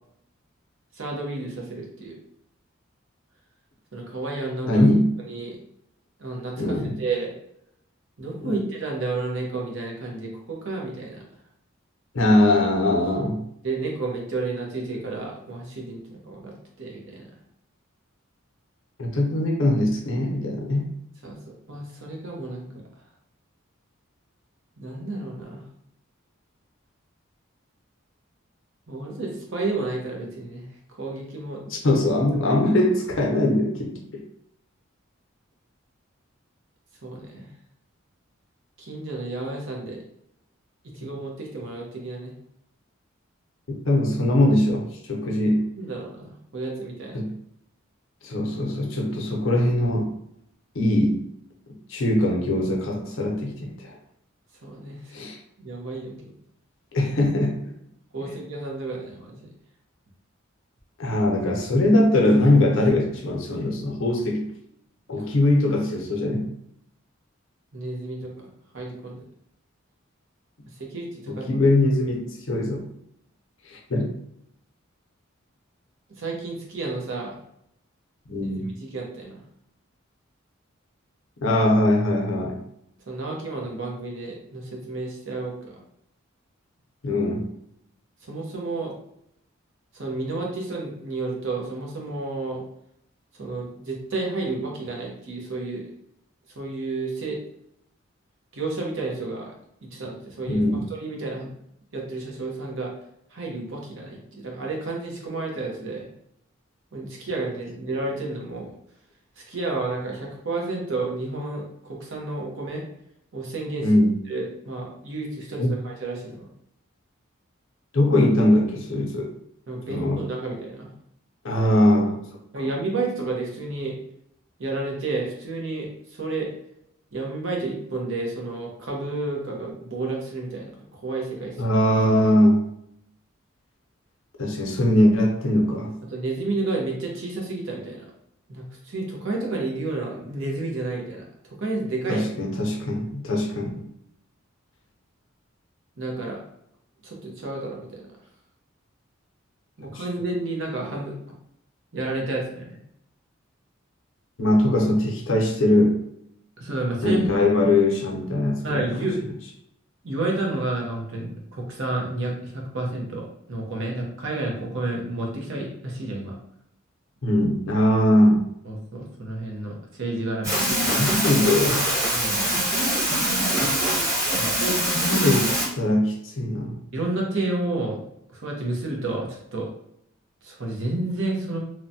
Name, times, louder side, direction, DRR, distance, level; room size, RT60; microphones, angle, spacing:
voice 1, 0.9-2.2 3.9-4.8 5.2-5.6 6.2-7.3 8.2-11.2 13.6-17.3 21.2-21.4 21.7-22.8 24.8-25.6 28.9-30.7 31.0-31.7 37.0-37.5 38.8-40.0 41.0-42.3 45.8-47.2 54.6-55.1 55.6-56.3 58.1-59.5 65.2-65.3 67.7-69.3 70.8-71.5 76.1-77.4 78.4-78.5 78.8-79.4 83.1-85.8 88.3-88.9 89.9-92.6 93.4-95.9 96.5-97.4 98.5-99.5 99.8-100.6 100.9-101.5 101.9-102.9 103.3-106.1 106.9-108.7 109.4-112.8 113.3-113.9 114.3-116.5 119.7-120.9 122.5-124.0 124.6-126.5 127.1-131.7 136.1-138.1 138.5-142.3 146.0-146.4 147.0-148.1 149.8-151.2 151.9-152.8 156.6-157.2 158.6-159.2 160.0-166.4 168.6-170.7 172.1-172.6 173.6-174.0 174.4-175.0 176.9-178.0 178.3-179.7 180.4-181.6, right 2 dB, 65° right, -1 dB, 0.8 m, -31 dB
voice 2, 4.6-5.0 6.6-7.0 8.4-8.6 12.1-13.4 19.0-20.9 31.7-34.2 43.9-45.6 47.1-47.3 48.2-50.1 50.7-51.2 51.9-54.0 55.1-55.4 56.9-57.7 61.0-64.5 65.1-66.5 71.3-72.9 73.7-74.1 78.3-78.7 81.4-82.6 87.0-87.5 100.5-100.9 113.8-114.2 115.6-115.7 117.9-119.3 119.9-120.2 121.4-122.2 131.6-132.6 134.4-135.9 142.1-143.7 154.4-156.0 157.0-158.8 167.2-168.5 170.8-171.9 174.3-174.5 174.9-176.8, left 1 dB, 70° left, 1 dB, 0.6 m, -21 dB
sound 1, 170.4-175.7, right 1 dB, 15° right, 0.8 m, -23 dB
3.0 x 2.1 x 2.6 m, 0.73 s
head